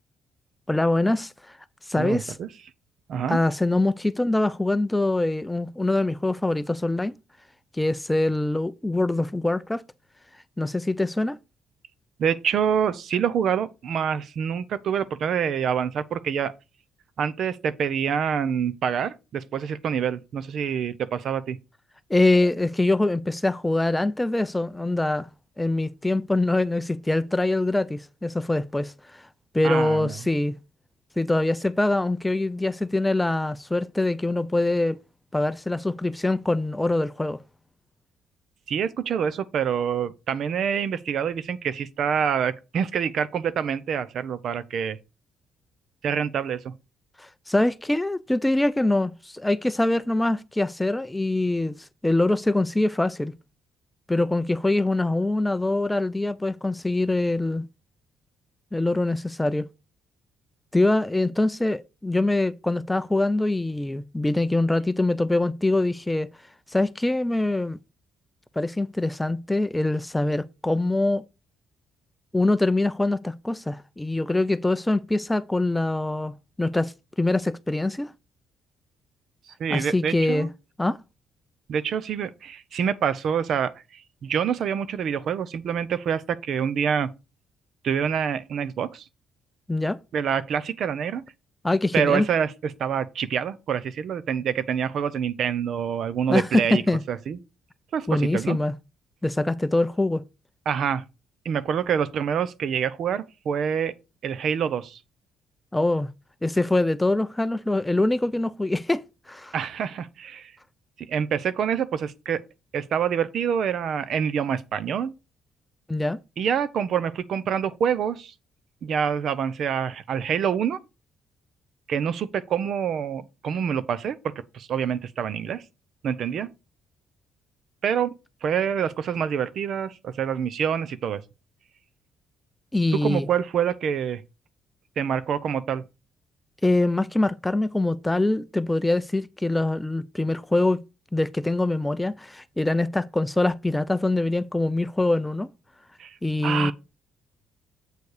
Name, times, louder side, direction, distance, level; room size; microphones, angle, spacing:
voice 1, 0.7-1.6 1.9-2.4 3.3-7.2 7.8-9.8 10.6-11.4 22.1-25.3 25.6-29.3 29.5-30.6 31.2-35.0 35.3-37.4 47.2-53.3 54.1-57.6 58.7-59.7 60.7-66.3 66.7-67.8 68.6-71.2 72.3-76.3 76.6-76.9 77.2-78.1 79.7-80.5 80.8-81.0 89.7-90.0 91.6-92.3 96.3-97.0 98.1-98.8 99.2-100.2 105.7-106.1 106.4-109.5 115.9-116.2 132.7-133.3 136.6-140.8 141.1-145.5 146.2-146.7, left 2 dB, 10° left, 0.4 m, -24 dB
voice 2, 2.0-2.5 3.1-3.4 12.2-16.5 17.2-21.6 29.6-30.1 38.7-45.0 46.0-46.7 79.6-80.5 81.7-87.1 87.8-89.0 90.1-91.2 91.9-92.5 92.8-96.8 97.1-97.4 97.9-98.6 100.7-101.0 101.4-103.9 104.2-105.0 109.5-110.5 111.1-112.4 112.7-115.1 116.4-118.3 118.8-120.8 121.9-124.2 124.5-125.6 126.0-126.5 127.8-128.1 128.4-131.2 133.0-134.2 135.0-135.8 146.0-146.2 146.4-146.7, right 7 dB, 60° right, 0.7 m, -26 dB
8.1 x 4.5 x 4.9 m
cardioid pair, 110°, 0 cm